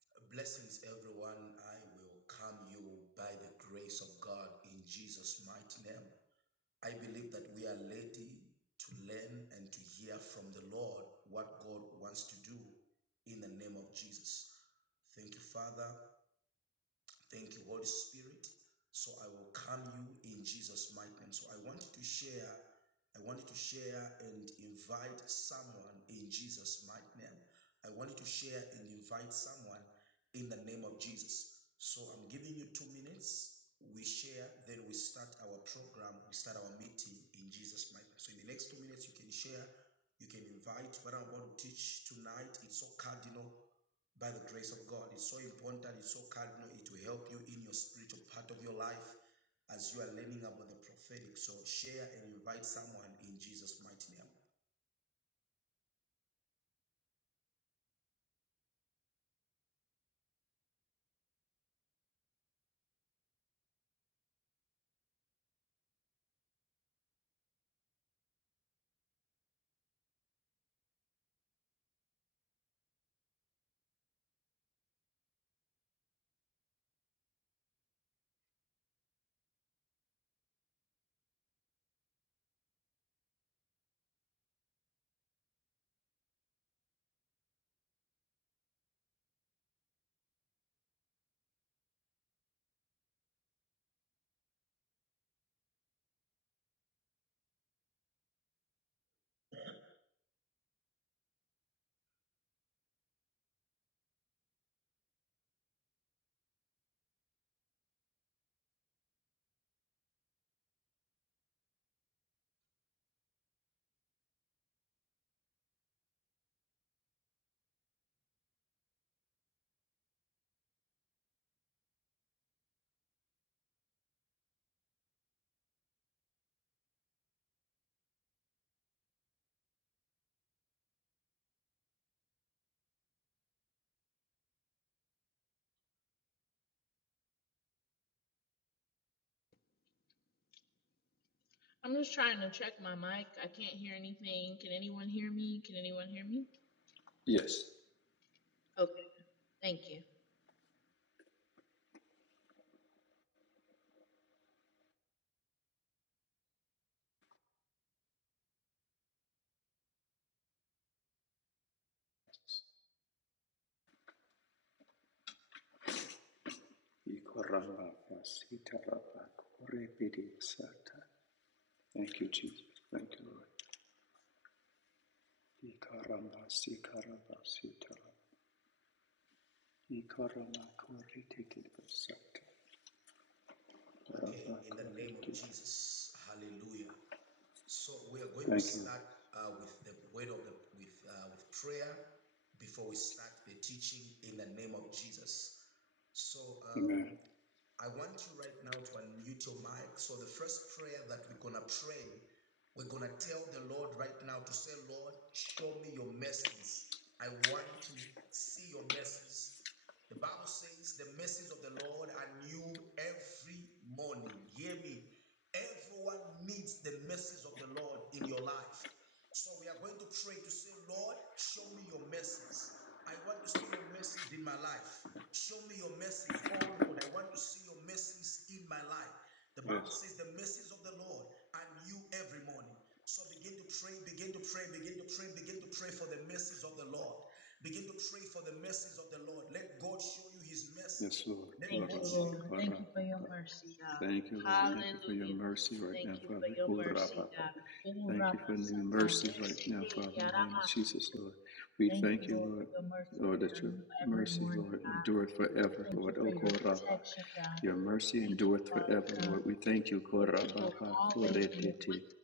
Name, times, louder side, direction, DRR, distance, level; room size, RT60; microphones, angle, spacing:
voice 1, 0.1-6.1 6.8-8.5 8.8-12.7 13.3-14.6 15.1-16.0 17.3-18.5 18.9-22.6 23.1-29.9 30.3-31.5 31.8-33.5 33.8-39.8 40.2-43.5 44.2-49.1 49.7-54.3 99.5-99.8 184.1-187.0 187.7-189.0 189.3-192.0 192.6-195.5 196.1-197.1 197.8-202.2 202.8-206.8 207.2-209.5 210.1-222.7 223.1-225.0 225.3-232.8 233.1-241.1 241.6-242.3, right 4 dB, 65° right, 9 dB, 5.3 m, -48 dB
voice 2, 141.8-146.5 148.8-149.1 149.6-150.0 241.7-244.1 244.4-245.3 245.9-246.1 246.4-247.5 247.8-250.9 251.9-253.0 253.5-255.1 255.9-256.0 256.2-256.6 256.9-257.6 258.2-258.4 258.7-259.4 260.6-262.0, left 3 dB, 60° left, 10 dB, 1.6 m, -40 dB
voice 3, 147.3-147.6 162.5-162.6 165.5-166.2 166.5-166.6 167.1-169.3 169.6-171.0 171.9-172.5 172.9-173.4 175.6-178.0 179.9-181.4 181.9-182.2 183.7-184.9 185.2-185.4 188.4-188.9 196.7-197.1 207.4-207.5 208.9-209.0 218.2-218.3 222.7-223.3 223.5-224.3 225.2-225.3 226.3-226.9 229.6-229.8 241.0-242.1 242.5-242.8 243.2-243.3 244.0-246.4 246.7-247.3 248.1-251.3 251.8-252.7 253.1-253.7 254.0-257.3 257.6-262.0, left 2 dB, 80° left, 9 dB, 1.9 m, -39 dB
27.0 x 27.0 x 7.7 m, 0.70 s
head